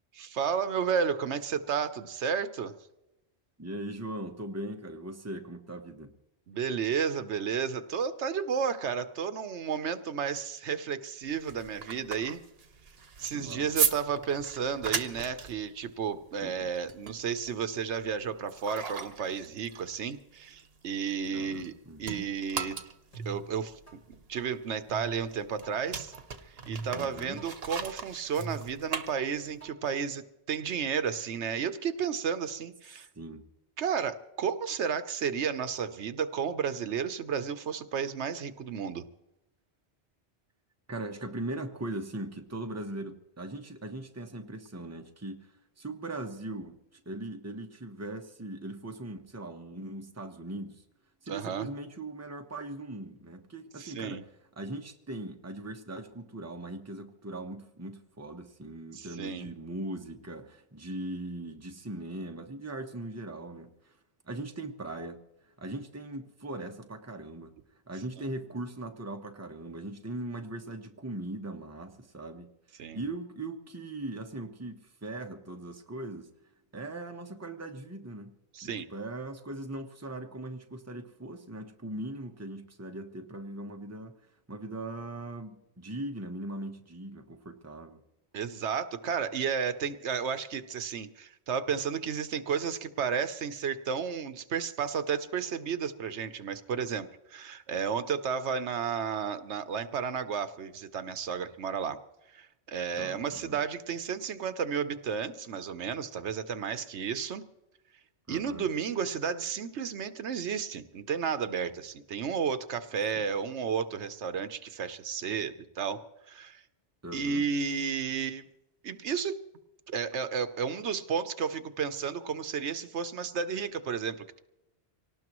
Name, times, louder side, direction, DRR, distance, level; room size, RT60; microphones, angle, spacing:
voice 1, 0.1-2.7 6.5-12.4 13.2-21.7 22.0-22.7 23.2-23.8 24.3-26.1 26.5-33.1 33.8-39.0 51.3-51.7 53.8-54.2 58.9-59.5 72.8-73.0 78.5-78.9 88.3-102.0 102.3-107.4 108.3-116.6 117.1-118.4 118.8-119.4 119.9-124.4, right 7 dB, 85° right, 11 dB, 1.1 m, -32 dB
voice 2, 3.6-6.1 13.3-13.9 16.4-16.7 21.3-22.3 26.9-27.4 33.1-33.4 40.9-50.8 51.2-54.2 54.6-63.9 64.3-65.2 65.6-67.5 67.9-76.3 76.7-78.3 78.6-84.2 84.5-88.0 103.0-103.6 108.3-108.7 113.1-113.3 117.0-117.4, right 2 dB, 15° right, 5 dB, 1.0 m, -40 dB
Drinking soda, 11.2-21.7 22.0-29.7, right 6 dB, 65° right, 1.2 m, -37 dB
sound 1, 23.1-24.0 24.4-30.0, right 4 dB, 30° left, 2.6 m, -43 dB
25.0 x 18.5 x 3.1 m, 0.94 s
omnidirectional pair, 1.1 m